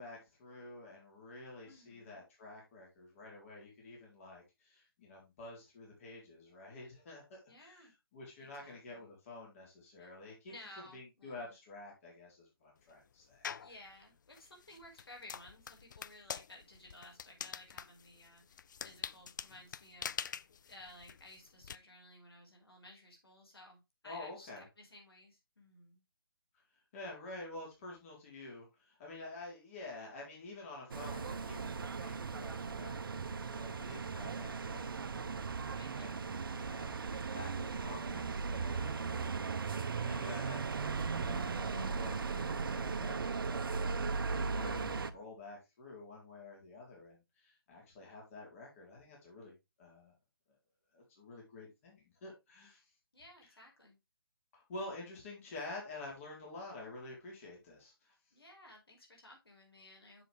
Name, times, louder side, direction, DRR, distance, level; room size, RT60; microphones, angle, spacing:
voice 1, 0.0-10.5 10.9-13.6 24.0-24.6 26.9-44.0 44.4-49.5 49.8-50.1 50.9-52.9 54.5-58.1, left 2 dB, 35° left, -2 dB, 3.9 m, -50 dB
voice 2, 1.6-2.2 7.5-7.9 8.4-9.1 10.0-10.1 10.5-11.5 13.6-26.0 33.8-34.2 35.7-36.1 53.1-54.0 58.3-60.2, left 1 dB, 85° left, 0 dB, 5.1 m, -57 dB
sound 1, 13.4-13.8 14.3-21.8, left 7 dB, 55° left, 0.4 m, -44 dB
sound 2, 30.9-45.1, right 5 dB, 65° right, 0.9 m, -37 dB
7.5 x 7.3 x 3.4 m, 0.23 s
hypercardioid pair, 150°, 12 cm